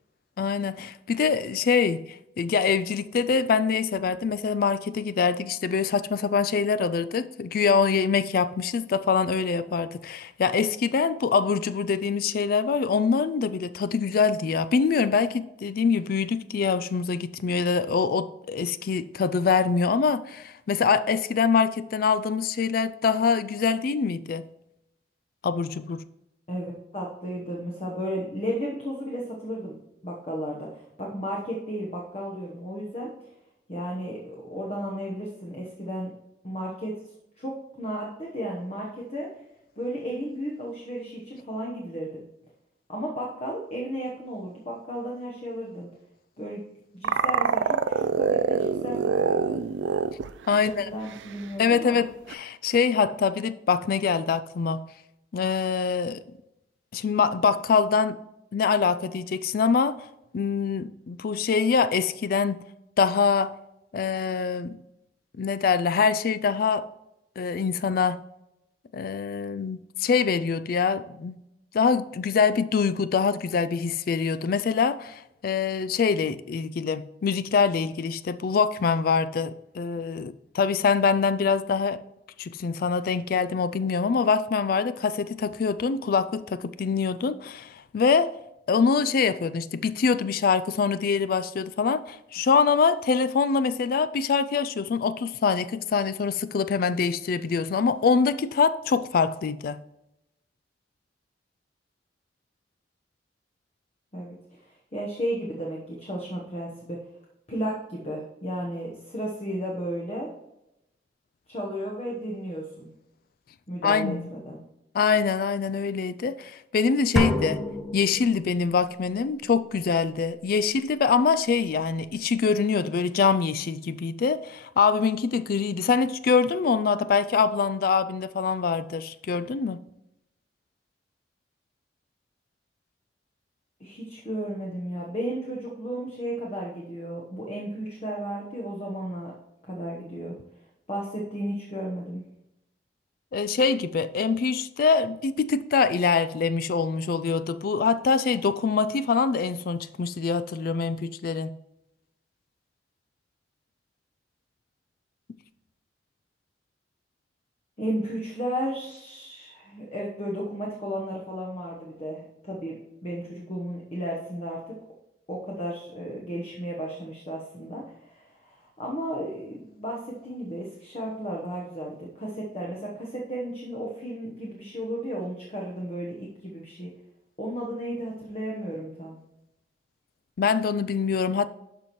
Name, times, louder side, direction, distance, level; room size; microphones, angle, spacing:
voice 1, 0.4-24.5 25.4-26.0 50.5-50.9 51.6-54.8 55.3-56.2 56.9-58.2 58.5-60.1 60.3-62.7 63.0-63.6 63.9-64.8 65.4-66.9 67.4-68.2 68.9-71.4 71.7-82.0 82.4-88.3 88.7-99.8 113.8-114.3 114.9-117.6 117.9-129.8 143.3-151.6 180.4-181.5, left 5 dB, 55° left, 0.3 m, -24 dB
voice 2, 26.5-29.8 30.0-33.1 33.7-36.1 36.4-36.9 37.4-39.3 39.8-42.2 42.9-45.9 46.4-46.6 46.9-49.6 50.8-52.0 104.1-104.4 104.9-107.0 107.5-110.3 111.5-112.9 113.7-114.6 133.8-139.3 139.6-140.4 140.9-142.2 157.8-164.7 165.3-176.9 177.4-179.2, equal, 35° left, 1.0 m, -34 dB
sound 1, 47.0-50.3 50.6-50.7 52.3-52.4, right 6 dB, 90° right, 0.3 m, -24 dB
sound 2, 117.2-118.8, equal, ahead, 0.6 m, -28 dB
12.0 x 4.3 x 3.1 m
head